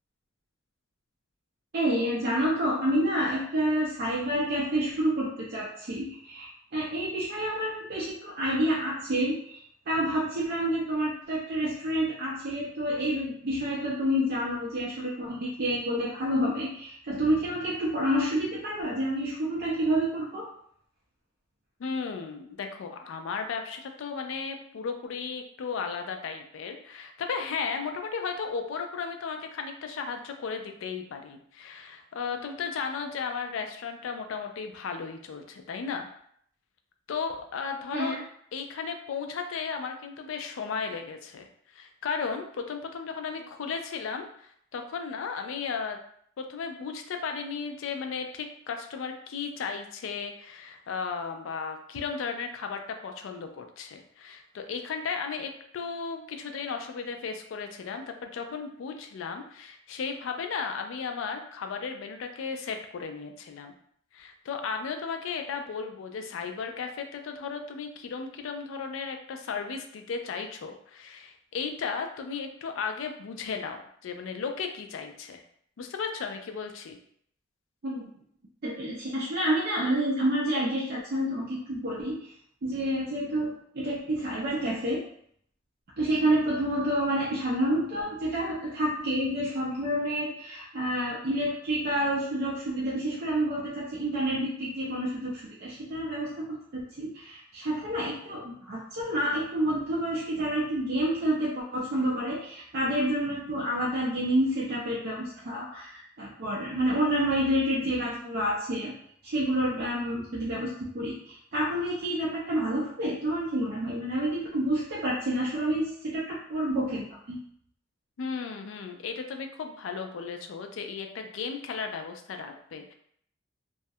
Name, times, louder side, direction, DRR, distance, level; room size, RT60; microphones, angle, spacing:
voice 1, 1.7-20.5 37.9-38.2 77.8-78.1 78.6-82.3 82.6-85.0 86.0-108.9 109.2-117.4, right 1 dB, 50° right, -5 dB, 0.4 m, -29 dB
voice 2, 21.8-36.1 37.1-38.2 38.5-46.0 46.4-63.7 64.1-75.4 75.8-77.0 118.2-122.9, left 5 dB, 80° left, 5 dB, 0.3 m, -35 dB
2.3 x 2.0 x 2.6 m, 0.66 s
head